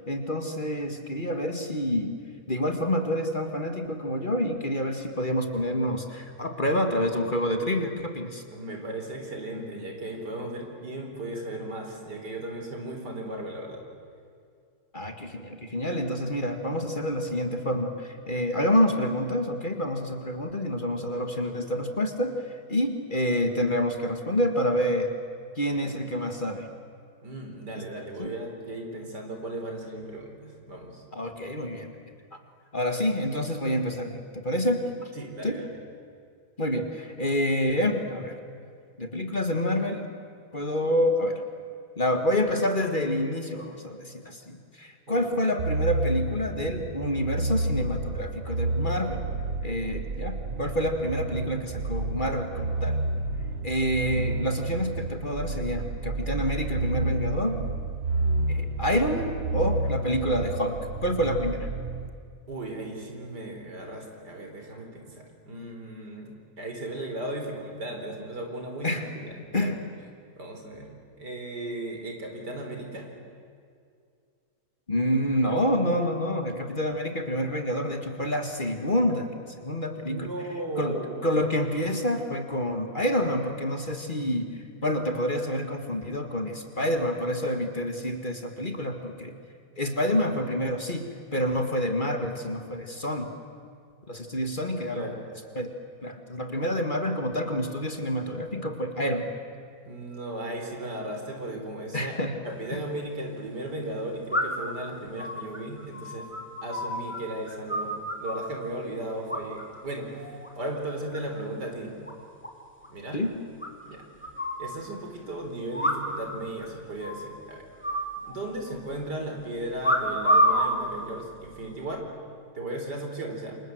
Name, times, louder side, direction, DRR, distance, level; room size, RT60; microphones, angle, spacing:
voice 1, 0.0-2.1 2.5-8.4 14.9-22.4 22.7-25.1 25.6-26.7 27.7-27.8 28.2-28.3 31.1-32.0 32.7-35.1 35.4-35.6 36.6-38.4 39.0-40.1 40.5-41.4 42.0-49.2 49.6-53.0 53.6-57.6 58.5-61.7 68.8-69.1 69.5-69.8 74.9-79.3 79.6-80.3 80.8-89.3 89.8-91.1 91.3-93.3 94.1-95.1 95.6-95.7 96.0-99.3 101.9-102.4 102.7-102.8 113.1-113.3, equal, 30° left, 5 dB, 2.1 m, -28 dB
voice 2, 8.5-13.8 25.7-26.0 27.2-31.0 35.1-35.8 45.1-45.3 62.5-69.7 70.4-70.9 71.2-73.1 80.0-81.4 94.9-95.3 99.8-102.1 102.4-106.3 106.6-112.0 112.9-113.2 113.8-114.1 114.6-117.6 118.2-122.0 122.5-123.6, right 1 dB, 80° right, 2 dB, 4.7 m, -36 dB
sound 1, 45.6-62.1, right 2 dB, 45° right, 1.2 m, -30 dB
sound 2, 102.5-102.6 104.3-104.8 105.2-107.2 107.5-108.5 109.3-109.8 110.1-110.5 110.9-111.4 111.7-111.8 112.0-112.1 112.4-112.5 112.8-112.9 113.6-114.6 115.7-116.3 116.6-116.7 117.0-117.4 117.8-118.7 119.8-120.7 121.4-121.8, equal, 5° left, 2.8 m, -27 dB
28.5 x 26.0 x 7.9 m, 2.3 s
omnidirectional pair, 1.8 m